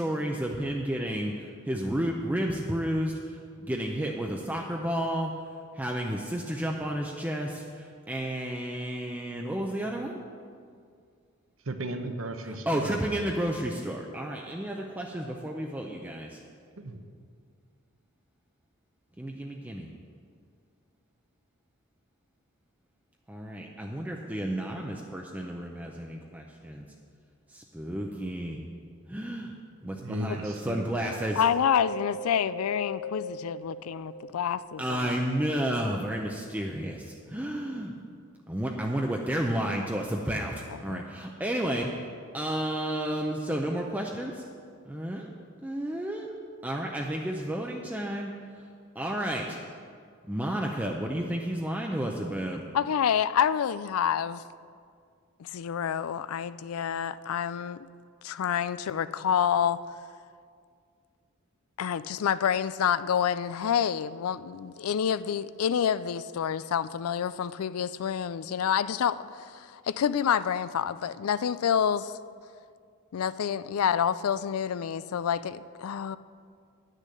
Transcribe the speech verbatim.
stories of him getting his ribs bruised, getting hit with a soccer ball, having his sister jump on his chest, and what was the other one? Tripping in the grocery store. Oh, tripping in the grocery store. All right, any other questions before we vote, you guys? Gimme, gimme, gimme. All right, I wonder if the anonymous person in the room has any questions. Spooky. What's behind those sunglasses? I know, I was going to say, very inquisitive looking with the glasses. I know, very mysterious. I wonder, I wonder what they're lying to us about. All right. Anyway, um, so no more questions? Uh, uh, all right, I think it's voting time. All right. Monica, what do you think he's lying to us about? Okay, I really have zero idea. I'm trying to recall, and I just my brain's not going, hey, well, any of the any of these stories sound familiar from previous rooms. You know, I just don't. It could be my brain fog, but nothing feels, nothing. Yeah, it all feels new to me. So like, it, oh,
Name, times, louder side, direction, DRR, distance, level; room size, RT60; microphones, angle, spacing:
voice 1, 0.0-5.3 5.7-10.2 12.7-16.4 19.2-19.9 23.3-26.9 27.5-28.6 29.1-29.5 29.8-31.4 34.8-37.9 38.5-42.1 42.3-44.4 44.9-45.3 45.6-46.3 46.6-48.3 48.9-49.6 50.3-52.7, right 1 dB, 10° right, 0 dB, 0.6 m, -31 dB
voice 2, 11.6-13.0 16.8-17.0 30.0-30.9, right 1 dB, 65° right, 6 dB, 0.9 m, -36 dB
Wind, 31.1-34.7 35.2-36.5 37.0-37.1, left 1 dB, 35° left, 0.8 m, -40 dB
voice 3, 31.4-35.2 40.9-41.0 52.7-54.4 55.4-57.9 58.2-59.8 61.8-72.1 73.1-76.2, left 8 dB, 85° left, 16 dB, 0.4 m, -28 dB
10.0 x 6.5 x 7.6 m, 2.2 s
head